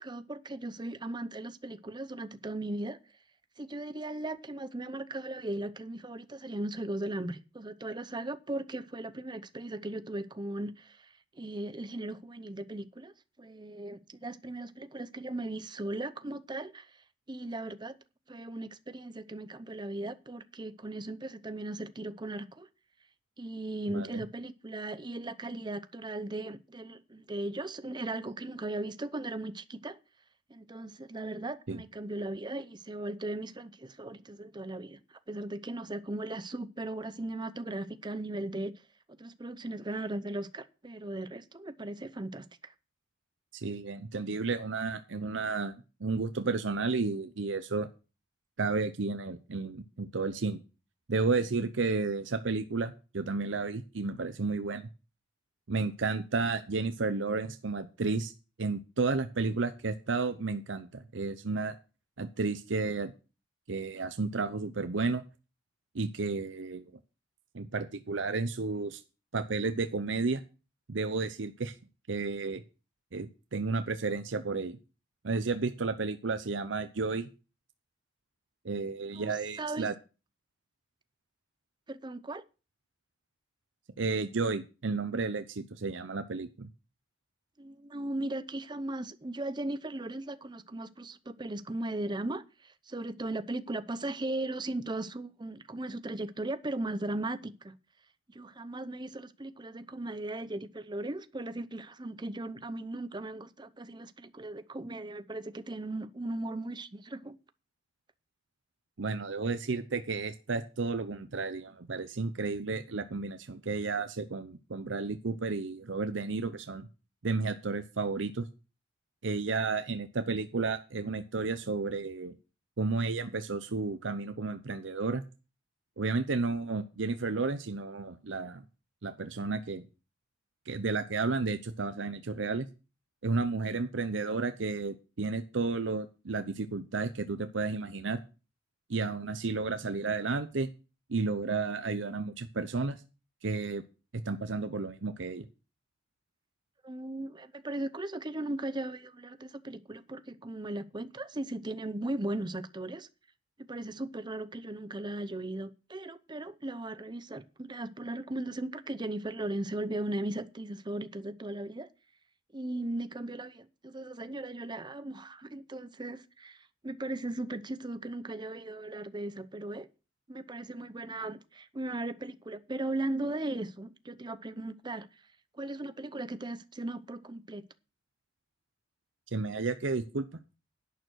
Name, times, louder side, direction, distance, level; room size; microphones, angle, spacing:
voice 1, 0.0-3.0 3.6-13.1 13.4-18.0 18.3-22.7 23.4-30.0 30.5-38.8 39.1-42.7 79.2-79.9 81.9-82.4 87.6-97.8 98.3-107.4 146.8-153.1 153.6-161.9 162.5-169.9 170.3-175.2 175.5-177.6, right 2 dB, 25° right, 0.7 m, -37 dB
voice 2, 23.9-24.2 31.7-31.8 43.5-45.7 46.0-47.9 48.6-50.6 51.1-54.8 55.7-58.3 58.6-61.8 62.2-63.1 63.7-65.2 65.9-66.8 67.5-69.0 69.3-70.4 70.9-71.8 72.1-72.6 73.1-74.8 75.2-77.3 78.6-79.9 84.0-86.7 109.0-116.9 117.2-118.5 119.2-122.3 122.8-125.2 126.0-128.6 129.0-129.8 130.7-132.7 133.2-138.2 138.9-140.7 141.1-143.0 143.4-143.8 144.3-145.5 179.3-180.3, right 4 dB, 85° right, 0.8 m, -32 dB
11.0 x 9.2 x 6.3 m
head